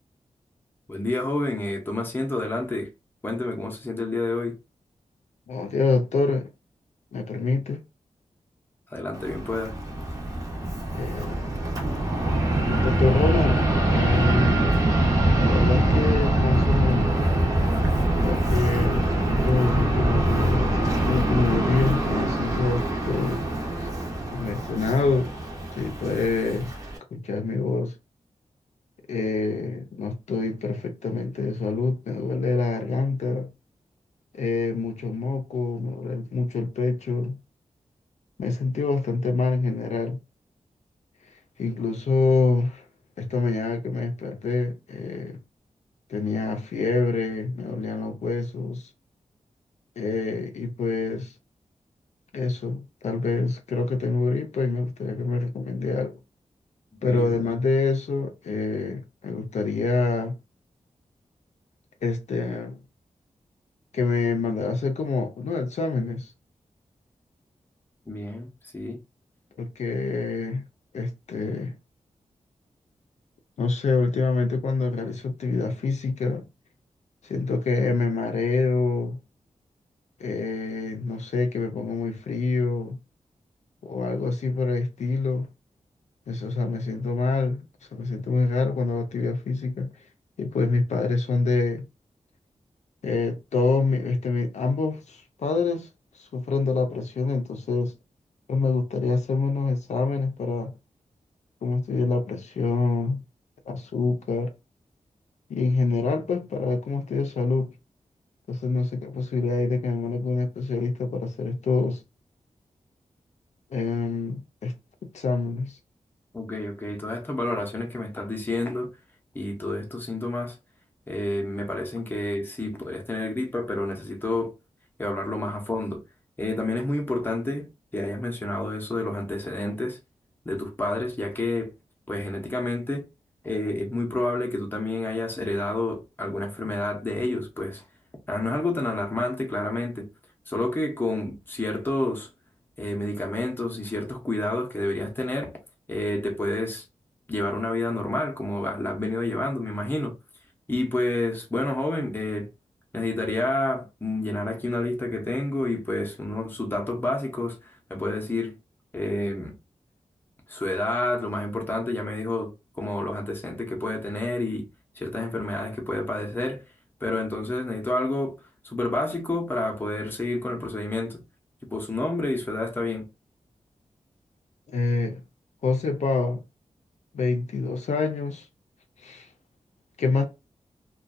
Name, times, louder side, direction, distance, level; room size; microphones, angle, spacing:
voice 1, 0.9-2.9 3.2-4.6 8.9-9.8 15.9-16.0 57.0-57.5 68.1-69.0 116.3-118.9 119.3-120.6 121.1-124.5 125.0-126.0 126.4-127.7 127.9-130.0 130.5-131.7 132.1-133.1 133.4-137.8 138.3-140.1 140.5-142.3 142.8-145.5 145.9-146.8 147.3-150.1 150.7-152.5 152.9-158.5 158.9-159.5 160.5-164.6 165.0-166.6 167.0-168.4 168.6-171.2 171.7-173.1, left 2 dB, 15° left, 0.6 m, -29 dB
voice 2, 5.5-6.5 7.1-7.8 10.9-11.5 12.6-14.7 15.4-17.2 18.2-20.8 21.0-23.4 23.7-23.9 24.3-25.3 25.7-26.7 27.1-27.9 29.1-33.5 34.3-37.4 38.4-40.2 41.6-42.8 43.2-45.4 46.1-48.9 50.0-51.3 52.3-56.2 57.0-60.4 62.0-62.8 63.9-66.3 69.6-70.6 70.9-71.7 73.6-76.5 77.2-79.2 80.2-83.0 83.8-85.5 86.3-87.6 87.9-89.9 90.4-91.9 93.0-95.9 96.1-97.9 98.5-100.7 101.6-103.2 103.7-104.5 105.5-107.7 108.5-112.0 113.7-114.7 115.1-115.8 174.7-175.2 175.6-176.4 177.1-178.5 179.0-179.3 180.0-180.2, left 3 dB, 75° left, 0.5 m, -26 dB
Fixed-wing aircraft airplane, 9.1-27.0, right 1 dB, 30° right, 0.7 m, -24 dB
2.5 x 2.2 x 2.4 m
wide cardioid pair, 145°, 12 cm